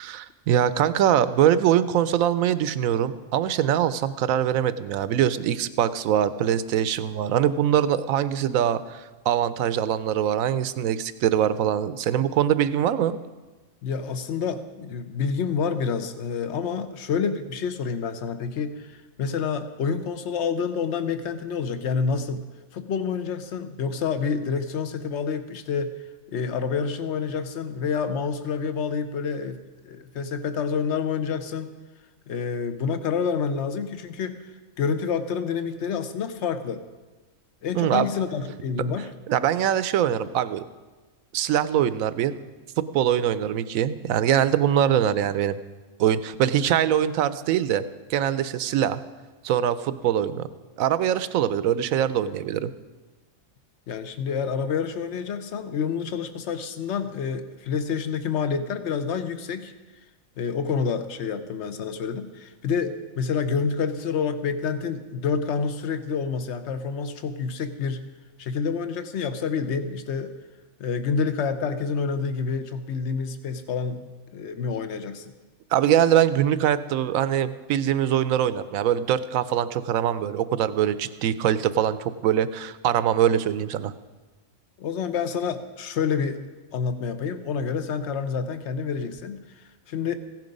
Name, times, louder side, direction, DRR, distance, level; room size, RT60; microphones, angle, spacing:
voice 1, 0.0-13.2 37.7-38.1 39.3-40.6 41.3-42.3 42.8-45.6 46.0-47.8 48.1-49.0 49.4-50.5 50.8-52.7 75.7-83.9, right 10 dB, 75° right, 14 dB, 1.0 m, -23 dB
voice 2, 13.8-22.4 22.7-25.9 26.3-31.7 32.3-34.4 34.8-36.8 37.6-39.1 53.9-59.7 60.4-68.1 68.4-70.3 70.8-74.1 74.3-75.3 84.8-86.4 86.7-89.4 89.9-90.1, left 6 dB, 60° left, 11 dB, 1.1 m, -28 dB
16.0 x 11.0 x 5.3 m, 1.3 s
omnidirectional pair, 1.5 m